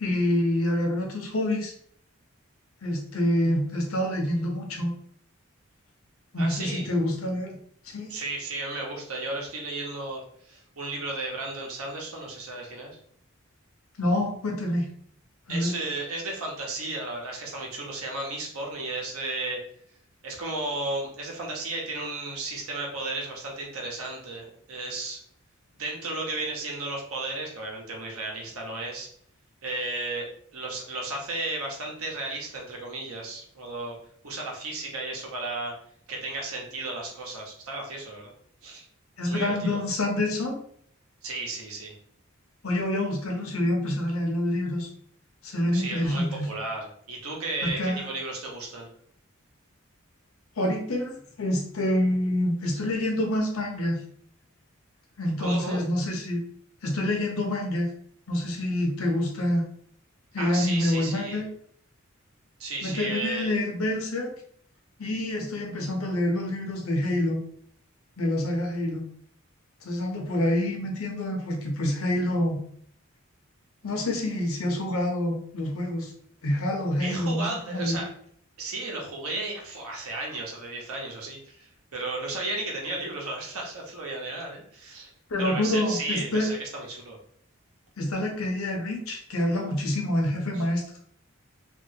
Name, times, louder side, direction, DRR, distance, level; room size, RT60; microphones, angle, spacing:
voice 1, 0.0-1.7 2.8-4.9 6.3-7.6 7.8-8.1 14.0-14.9 15.5-15.7 39.2-40.6 42.6-44.9 45.4-46.5 47.6-48.0 50.6-54.0 55.2-56.4 56.8-57.9 58.3-59.6 60.3-61.5 62.8-64.3 65.0-67.4 68.2-69.0 69.8-72.6 73.8-76.1 76.4-78.0 85.3-86.5 88.0-90.8, left 1 dB, 80° left, 1 dB, 0.8 m, -27 dB
voice 2, 6.4-6.9 8.1-13.0 15.5-19.6 20.2-25.2 25.8-29.1 29.6-34.0 34.2-35.7 36.1-38.3 38.6-38.8 39.3-39.8 41.2-41.9 45.7-48.9 55.4-55.8 60.4-61.4 62.6-63.6 77.0-78.1 78.6-85.1 85.4-87.2 90.5-90.6, right 2 dB, 90° right, -1 dB, 1.0 m, -34 dB
2.9 x 2.6 x 2.7 m, 0.62 s
head